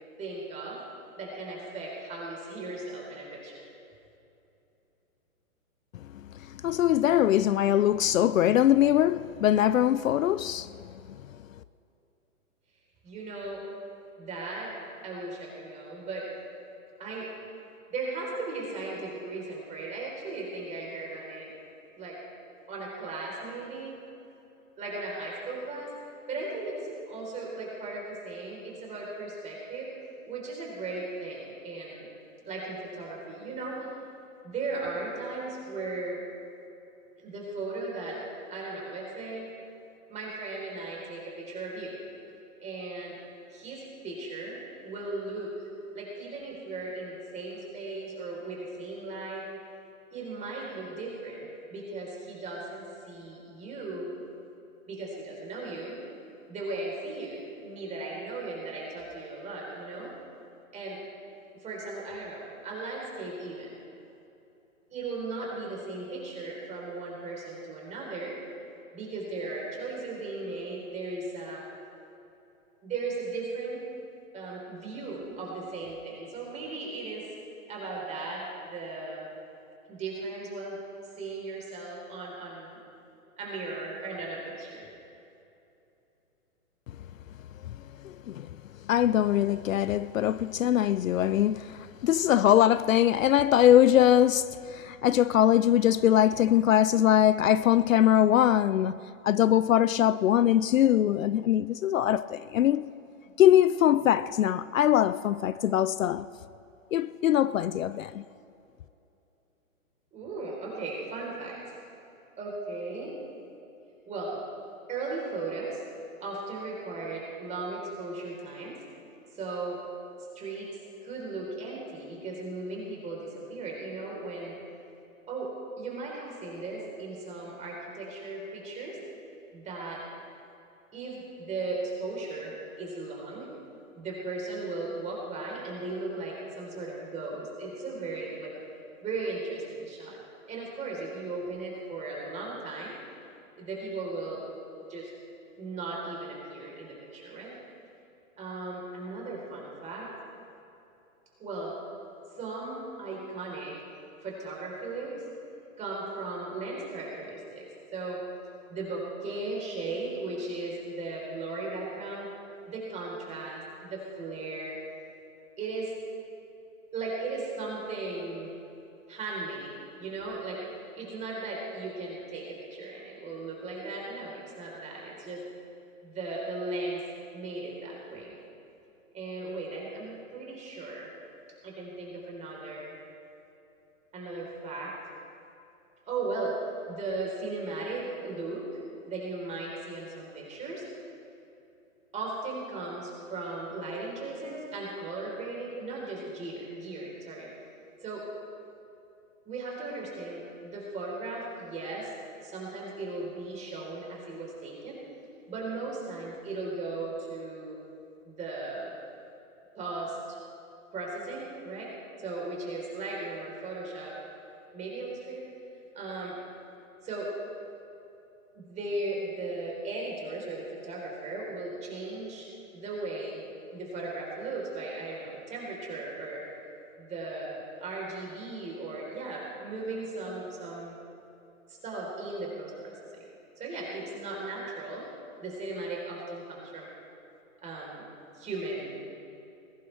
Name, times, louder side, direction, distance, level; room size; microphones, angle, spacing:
voice 1, 0.2-0.8 1.2-3.6 13.0-13.6 14.2-14.7 15.0-16.2 17.0-17.3 17.9-21.5 21.9-22.2 22.7-23.9 24.8-25.9 26.3-29.9 30.3-32.1 32.4-33.9 34.4-36.2 37.2-38.2 38.5-39.5 40.1-42.0 42.6-43.2 43.5-44.5 44.8-45.7 45.9-49.4 50.1-54.1 54.9-56.0 56.5-60.1 60.7-61.0 61.5-63.7 64.9-68.3 68.9-71.6 72.8-73.8 74.3-77.2 77.7-79.2 79.9-80.8 81.2-82.8 83.4-84.8 110.1-111.6 112.4-113.1 114.1-114.4 114.9-115.8 116.2-118.7 119.3-119.8 120.4-120.7 121.0-124.5 125.3-125.5 125.8-129.0 129.5-130.0 130.9-132.5 132.8-133.5 134.0-138.5 139.0-140.2 140.5-142.9 143.6-144.4 144.9-145.1 145.6-147.5 148.4-150.1 151.4-151.7 152.3-153.7 154.2-155.2 155.8-157.6 157.9-158.2 158.7-162.3 162.7-164.7 165.6-165.9 166.9-168.5 169.1-169.7 170.0-170.6 170.9-175.4 176.0-177.0 177.3-178.4 179.1-181.1 181.6-182.9 184.1-184.9 186.1-186.5 186.9-190.8 192.1-197.5 198.0-198.2 199.5-202.1 202.4-205.0 205.5-207.8 208.2-208.9 209.7-210.4 210.9-211.9 212.2-214.1 214.7-215.5 215.9-216.4 217.0-217.3 218.5-222.4 222.7-223.4 223.7-226.4 227.0-230.9 231.7-232.9 233.6-235.0 235.4-236.9 237.6-238.0 238.3-239.0, right 3 dB, 15° right, 3.9 m, -37 dB
voice 2, 6.4-10.9 87.7-87.8 88.0-88.5 88.8-102.9 103.4-106.2 106.9-108.2, left 11 dB, 70° left, 0.5 m, -22 dB
21.0 x 17.5 x 3.4 m
hypercardioid pair, 140°, 42 cm